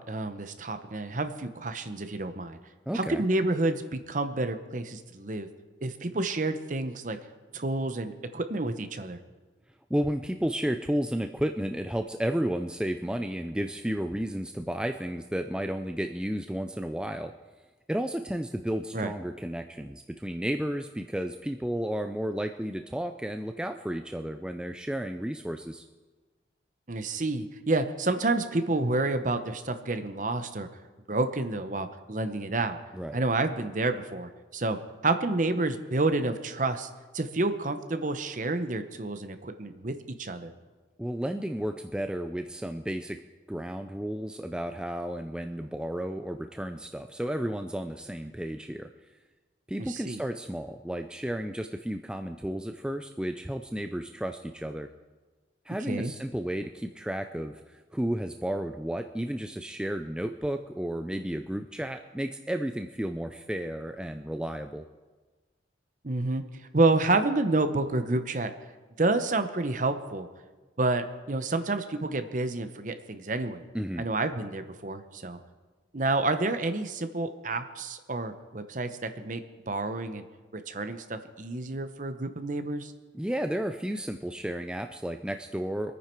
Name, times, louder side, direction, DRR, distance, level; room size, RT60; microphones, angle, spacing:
voice 1, 0.1-2.6 2.9-5.5 5.8-7.2 7.5-9.2 18.9-19.1 26.9-30.7 31.1-32.8 33.1-34.8 35.0-40.5 49.8-50.2 55.8-56.1 66.0-66.4 66.7-68.5 69.0-70.3 70.8-73.6 74.0-75.4 75.9-80.3 80.5-82.9, right 2 dB, 45° right, 9 dB, 0.9 m, -29 dB
voice 2, 2.9-3.2 9.9-17.3 17.9-25.9 32.9-33.2 41.0-43.2 43.5-48.9 49.7-54.9 55.7-64.9 73.7-74.1 83.1-85.9, equal, 5° right, 6 dB, 0.3 m, -32 dB
24.0 x 9.5 x 4.5 m, 1.3 s
head